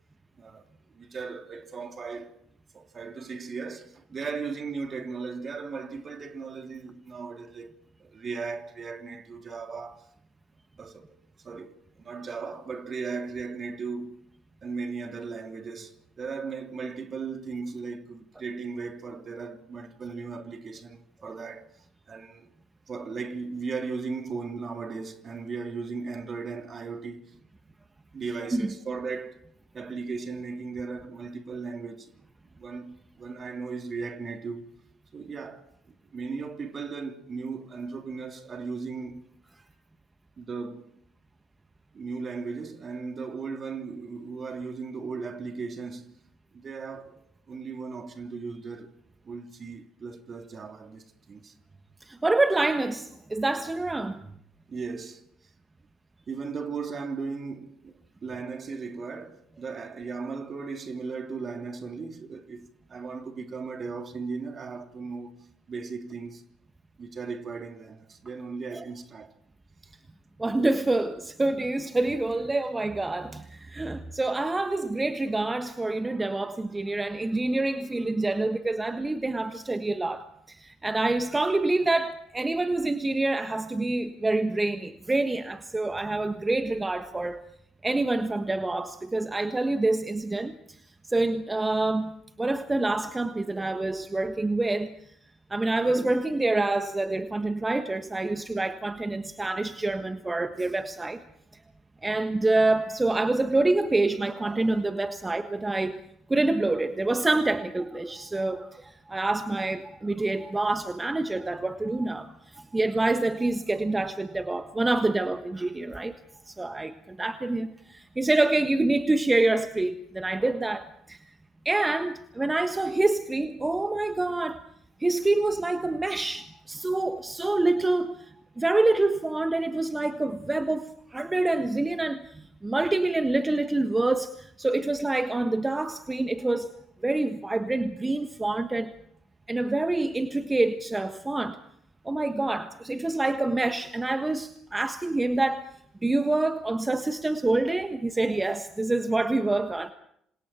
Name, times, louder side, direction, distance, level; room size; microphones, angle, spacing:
voice 1, 0.9-2.4 2.7-7.7 8.0-10.1 10.8-11.1 11.4-14.3 14.6-21.7 22.1-22.5 22.9-27.3 28.1-29.4 29.7-32.1 32.5-34.7 35.1-35.6 36.1-39.2 40.4-40.8 41.9-46.2 46.5-48.9 49.2-51.5 54.7-55.3 56.3-65.3 65.7-66.4 67.0-69.3, right 4 dB, 40° right, 3.2 m, -37 dB
voice 2, 52.0-54.2 68.8-68.9 70.4-87.4 87.8-90.8 91.1-92.1 92.4-94.9 95.5-101.2 102.0-106.0 106.3-116.2 116.5-121.2 121.6-124.6 125.0-136.7 137.0-138.9 139.5-141.6 142.0-145.7 146.0-149.9, right 2 dB, 20° right, 1.5 m, -27 dB
27.5 x 27.0 x 4.5 m
figure-of-eight pair, 50°, 0 cm